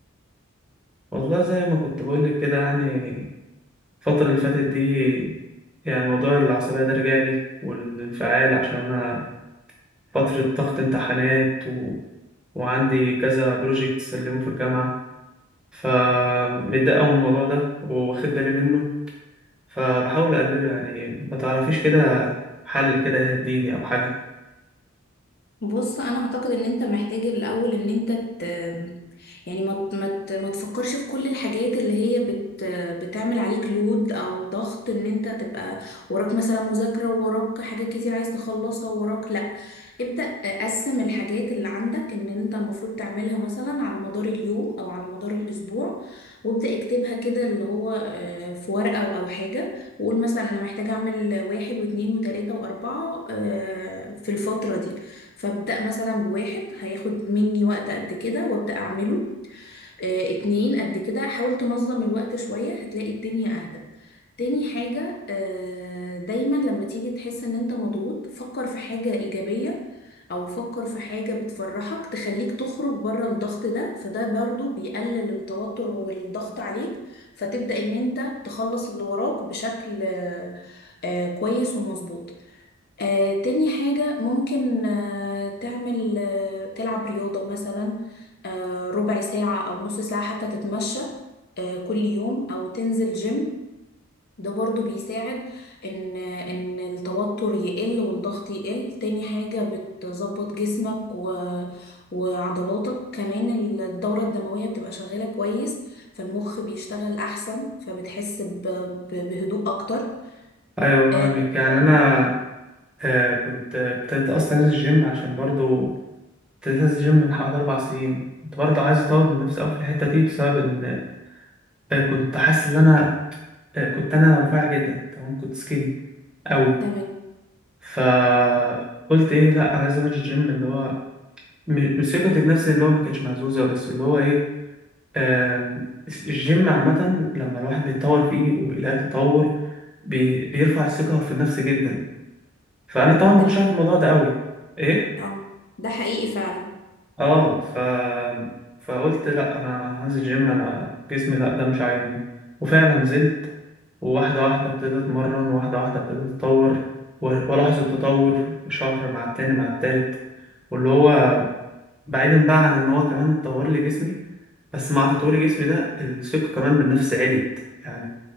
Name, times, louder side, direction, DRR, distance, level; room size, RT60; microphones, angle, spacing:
voice 1, 1.1-3.3 4.0-5.3 5.8-9.2 10.1-11.9 12.5-14.9 15.7-18.8 19.7-22.3 22.7-24.1 110.8-112.3 113.0-115.9 116.6-118.2 118.6-121.0 121.9-123.1 123.7-125.9 126.4-126.8 127.8-128.8 129.1-130.9 131.7-134.4 135.1-139.5 140.0-142.0 142.9-144.3 144.8-145.0 147.2-148.5 148.9-152.2 152.6-153.3 154.0-156.8 157.2-160.0 160.7-161.5 162.1-164.1 164.7-167.4 167.8-168.1, left 1 dB, 5° right, -4 dB, 0.8 m, -20 dB
voice 2, 25.6-63.8 64.4-69.9 70.3-82.2 83.0-91.2 91.6-93.6 94.4-110.1 111.1-111.3 111.7-112.0 126.8-127.1 143.3-143.5 145.2-145.4 145.8-146.7, left 1 dB, 50° left, 1 dB, 0.7 m, -27 dB
4.0 x 3.5 x 3.4 m, 1.0 s
head